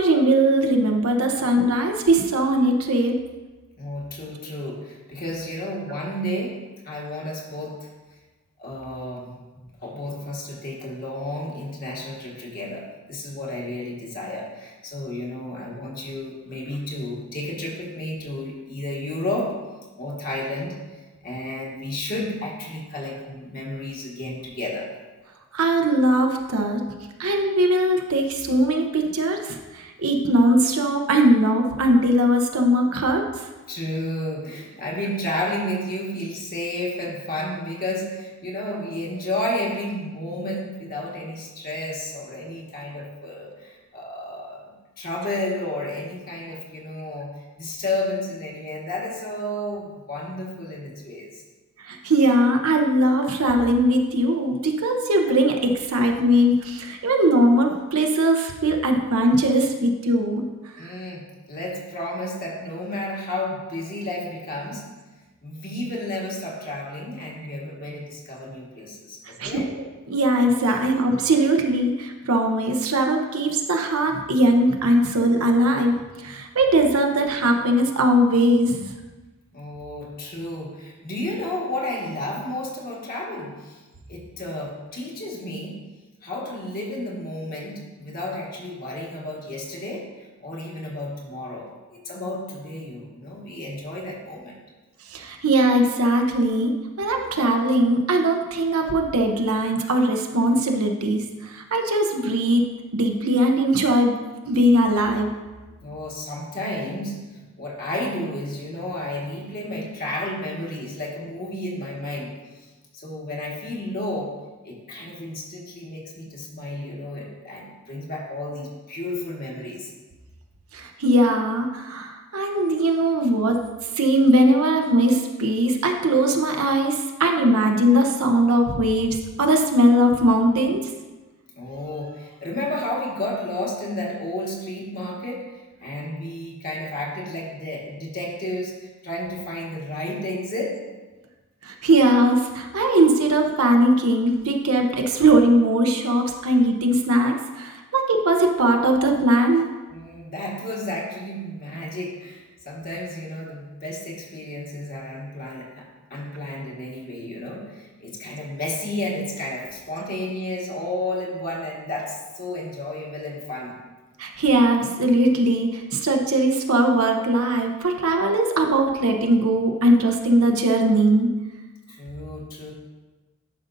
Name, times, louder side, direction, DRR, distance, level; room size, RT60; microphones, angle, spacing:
voice 1, 0.0-3.2 25.5-26.8 27.2-33.3 40.5-40.6 51.8-60.4 60.8-60.9 69.4-78.9 95.1-104.2 104.5-105.3 120.7-123.6 124.0-130.8 141.6-149.7 164.2-171.3, right 1 dB, 80° right, 3 dB, 0.8 m, -20 dB
voice 2, 3.8-7.9 8.6-19.5 20.0-20.7 21.2-24.9 33.7-51.4 60.8-64.8 65.4-69.7 79.5-83.8 84.1-85.8 86.2-94.6 105.8-112.7 112.9-114.3 114.6-119.9 131.5-140.8 149.8-163.7 171.9-172.7, left 1 dB, 45° left, -3 dB, 1.7 m, -32 dB
11.0 x 5.2 x 2.6 m, 1.2 s
head